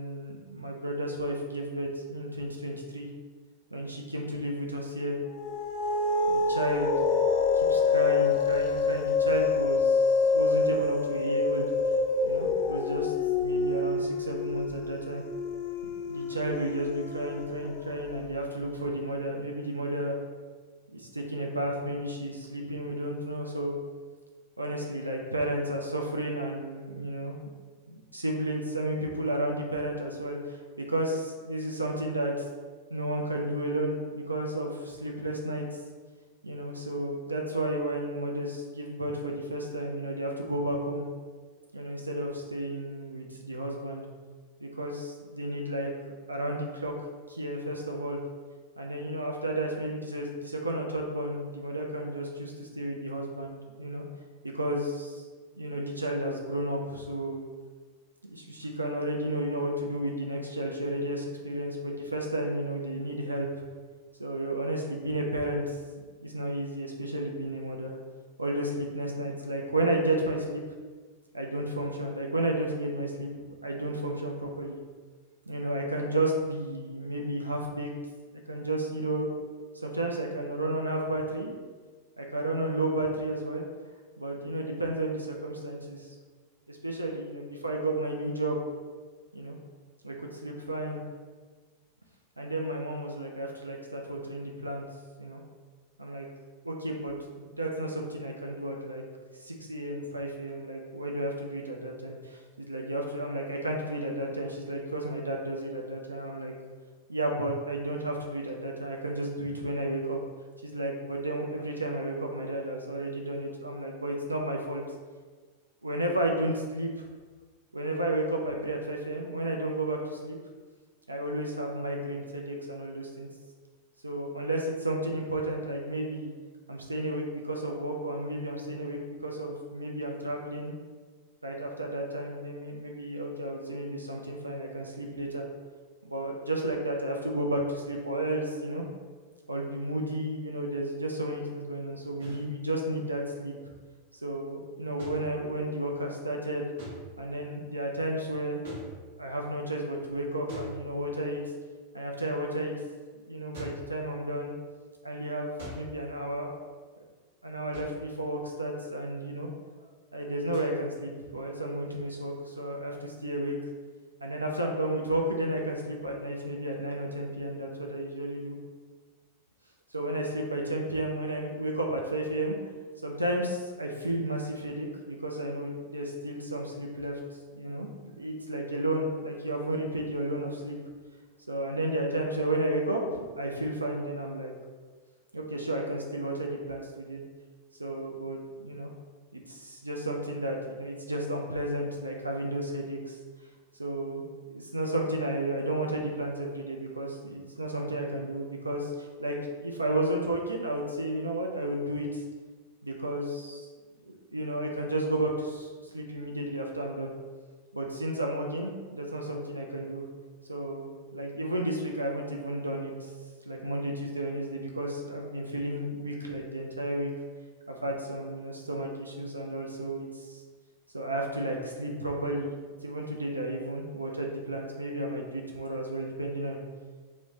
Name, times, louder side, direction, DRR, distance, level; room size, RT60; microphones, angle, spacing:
voice 1, 0.0-3.1 3.7-5.2 6.3-7.1 7.5-11.7 12.2-13.1 13.4-15.2 15.8-20.2 20.9-23.7 24.6-27.4 27.9-32.4 32.9-35.8 36.4-41.0 41.7-44.1 44.6-45.9 46.3-46.9 47.3-48.2 48.8-54.0 54.4-55.3 55.6-57.4 58.3-63.5 64.2-65.8 66.2-68.0 68.4-70.6 71.3-74.8 75.5-77.9 78.5-79.3 79.7-81.6 82.2-83.6 84.2-86.1 86.7-88.6 89.3-89.6 90.0-91.0 92.4-94.9 95.2-95.4 96.0-96.3 96.6-99.0 99.4-106.5 107.1-110.2 110.6-114.8 115.8-116.9 117.7-120.4 121.1-123.3 124.0-126.3 126.7-130.7 131.4-135.4 136.0-138.8 139.5-143.5 144.1-146.7 147.2-148.6 149.2-151.4 151.9-152.7 153.3-154.5 155.0-156.5 157.4-159.5 160.1-163.6 164.2-168.6 169.9-172.5 173.0-177.2 177.5-180.8 181.5-184.5 185.3-187.2 187.8-188.9 189.3-193.2 193.8-202.2 202.8-203.7 204.0-207.1 207.7-210.0 210.5-213.1 213.5-217.1 217.7-220.4 220.9-222.5 222.8-226.6, right 1 dB, 85° right, 1 dB, 0.3 m, -32 dB
sound 1, 5.3-18.1, left 4 dB, 45° left, 0.4 m, -27 dB
sound 2, 142.2-142.5 145.0-145.8 146.8-147.4 148.6-149.4 150.5-151.3 153.5-154.0 155.6-156.1 157.7-158.2 160.5-160.7, right 1 dB, 65° right, 1.0 m, -43 dB
3.1 x 2.0 x 3.7 m, 1.5 s
figure-of-eight pair, 90°, 0 cm